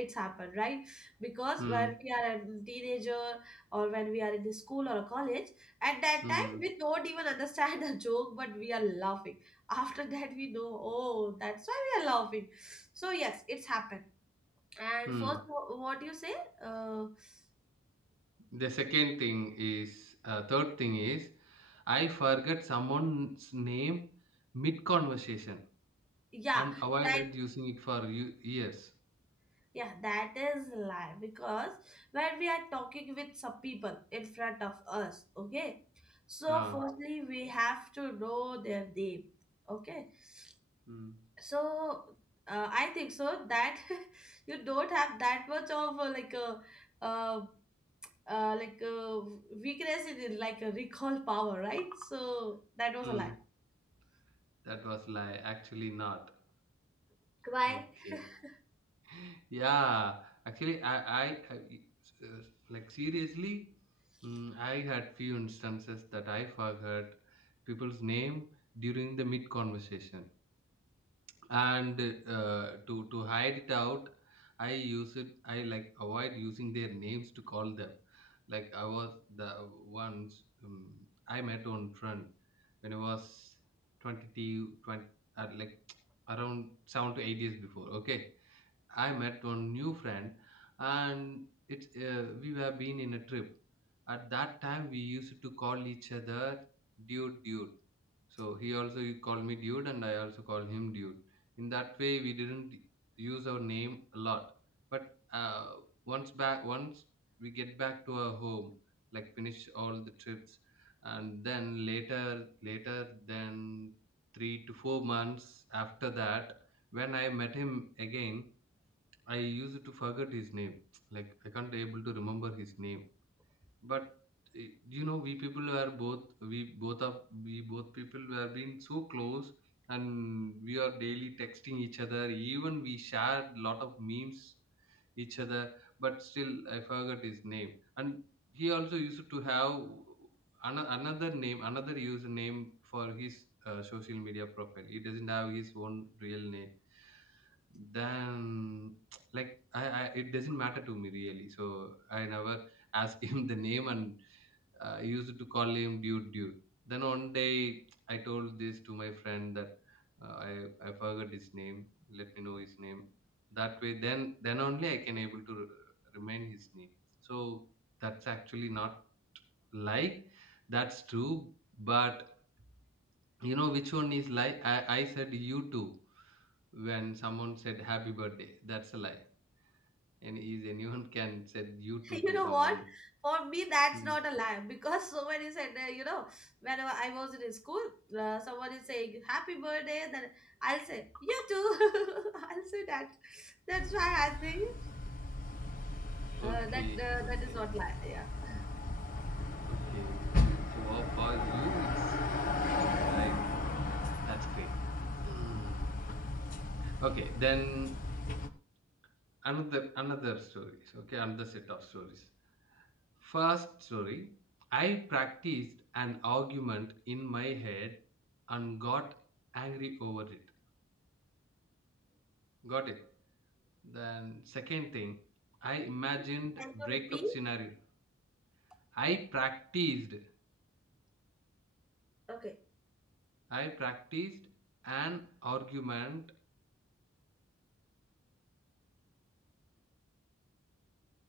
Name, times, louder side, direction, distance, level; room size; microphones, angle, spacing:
voice 1, 0.0-9.4 9.7-14.0 14.7-17.3 26.3-27.2 29.7-35.8 36.3-39.3 39.7-40.5 41.4-42.1 42.5-47.5 48.3-53.3 57.4-58.6 182.0-194.8 196.4-198.6 226.0-226.1 226.6-227.3 232.3-232.6, right 1 dB, 5° right, 1.0 m, -36 dB
voice 2, 1.6-1.9 6.2-6.6 15.1-15.4 18.5-24.1 24.5-25.6 26.5-28.9 36.5-36.8 40.9-41.2 53.0-53.3 54.6-56.3 57.7-57.8 58.0-58.3 59.1-61.8 62.2-62.4 62.7-63.6 64.2-67.1 67.7-68.5 68.7-70.3 71.5-82.3 82.8-83.5 84.0-85.0 85.4-85.7 86.3-88.6 88.9-91.4 91.7-93.5 94.1-96.6 97.1-97.7 98.4-101.2 101.6-102.8 103.2-104.5 104.9-107.0 107.4-108.7 109.1-110.4 111.0-113.9 114.3-116.6 116.9-118.4 119.3-120.8 121.1-121.2 121.5-123.0 123.8-124.1 124.5-129.5 129.9-134.5 135.2-137.7 138.0-138.2 138.5-140.1 140.6-146.7 146.9-147.3 147.7-148.9 149.3-154.4 154.8-156.5 156.9-157.8 158.1-159.7 160.2-161.8 162.1-163.0 163.5-165.8 166.1-166.9 167.3-167.6 168.0-169.0 169.7-171.5 171.8-172.4 173.4-175.9 176.7-179.3 180.2-182.8 183.9-184.1 196.4-197.6 199.6-202.2 202.7-203.5 203.8-204.7 205.2-206.0 206.8-208.0 209.4-212.3 213.2-214.3 214.7-218.0 218.5-219.2 219.5-220.4 222.6-223.1 223.8-225.2 225.6-227.7 228.9-230.2 233.5-234.5 234.8-236.2, right 3 dB, 85° right, 2.0 m, -37 dB
sound 1, 193.7-208.5, left 2 dB, 40° left, 1.1 m, -36 dB
19.5 x 12.0 x 2.2 m
head